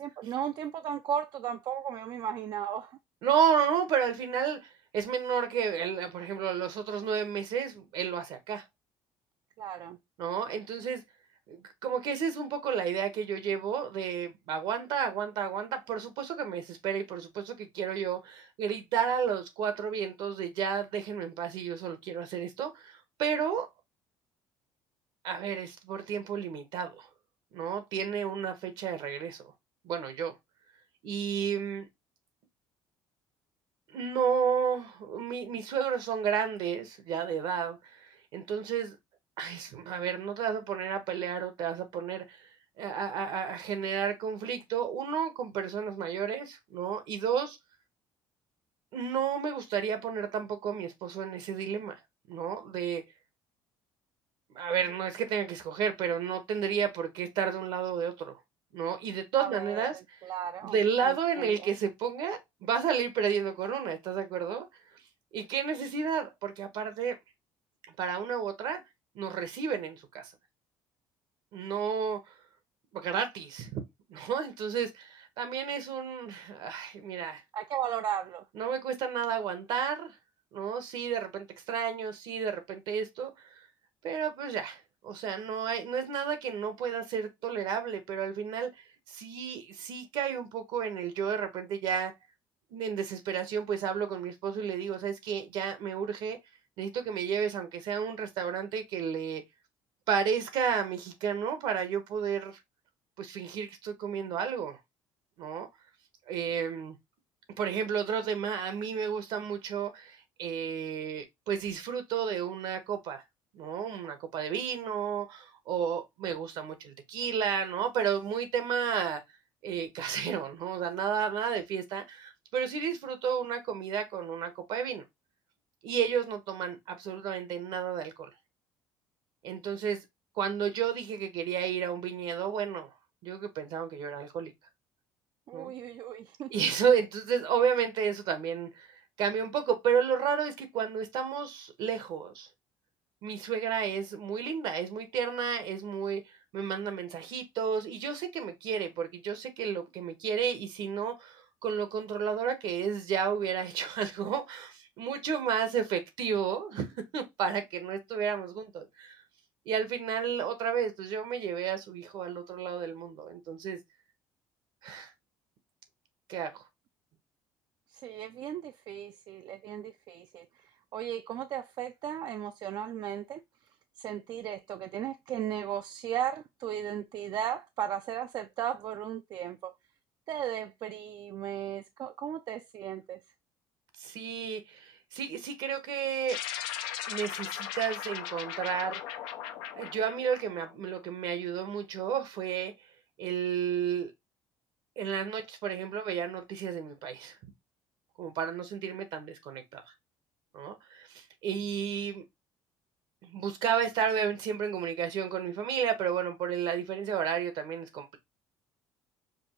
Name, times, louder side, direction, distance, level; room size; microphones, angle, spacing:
voice 1, 0.0-3.0 9.6-10.0 59.4-61.7 77.5-78.5 135.5-136.5 167.9-173.4 174.0-179.7 180.3-183.2, right 10 dB, 55° right, 0.4 m, -36 dB
voice 2, 3.2-8.6 10.2-11.0 11.5-23.7 25.2-27.1 27.5-29.4 29.8-30.3 31.0-31.9 33.9-39.0 39.4-42.5 42.8-47.6 48.9-51.9 52.3-53.0 54.5-58.3 58.7-59.9 60.6-64.7 65.3-67.2 68.0-68.8 69.1-70.3 71.5-72.2 72.9-73.8 74.1-77.4 78.6-80.1 80.5-83.5 84.0-88.7 89.1-92.1 92.7-96.4 96.8-99.4 100.1-102.6 103.2-104.8 105.4-105.7 106.3-107.0 107.6-113.2 113.5-119.2 119.6-125.0 125.8-128.3 129.4-130.0 130.4-132.9 133.2-134.5 135.5-135.7 136.5-142.5 143.2-146.2 146.5-156.9 157.1-159.2 159.7-163.8 164.8-165.1 166.3-166.5 184.0-186.4 187.0-189.0 189.7-192.7 193.2-194.1 195.0-197.5 198.2-199.8 200.5-202.2 203.2-208.2, right 7 dB, 75° right, 1.0 m, -32 dB
sound 1, 186.3-191.0, left 10 dB, 90° left, 0.5 m, -38 dB
5.1 x 2.3 x 3.0 m
cardioid pair, 105°, 8 cm